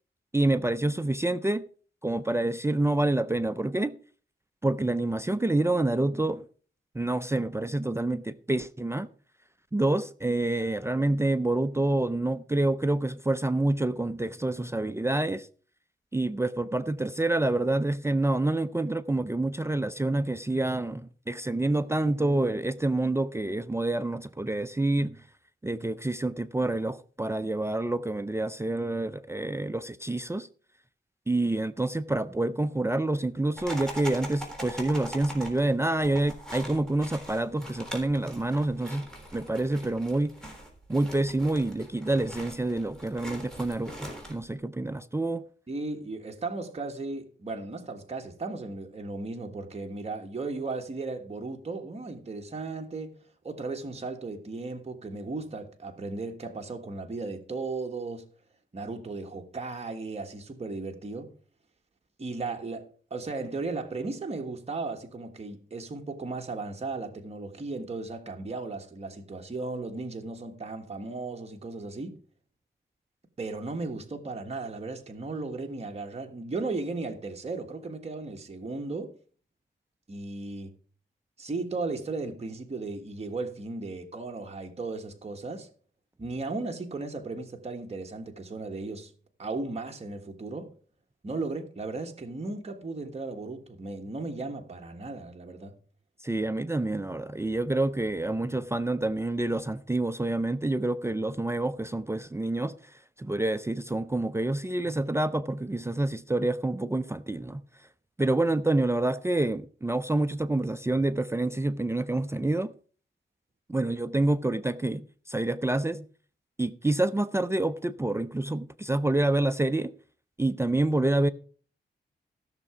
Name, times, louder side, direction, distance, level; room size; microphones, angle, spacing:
voice 1, 0.3-1.7 2.0-4.0 4.6-6.4 6.9-9.1 9.7-15.5 16.1-25.2 25.6-30.5 31.3-39.1 39.3-40.3 40.9-45.4 96.2-107.6 108.2-112.7 113.7-116.1 116.6-119.9 120.4-121.3, right 2 dB, 15° right, 0.4 m, -27 dB
sound 1, 33.6-44.5, equal, 5° left, 3.6 m, -42 dB
voice 2, 45.7-58.2 58.7-61.3 62.2-72.2 73.4-79.1 80.1-80.7 81.4-85.7 86.2-89.1 89.4-90.7 91.2-95.7, right 3 dB, 35° right, 1.4 m, -36 dB
15.0 x 6.7 x 4.9 m
wide cardioid pair, 125°, 19 cm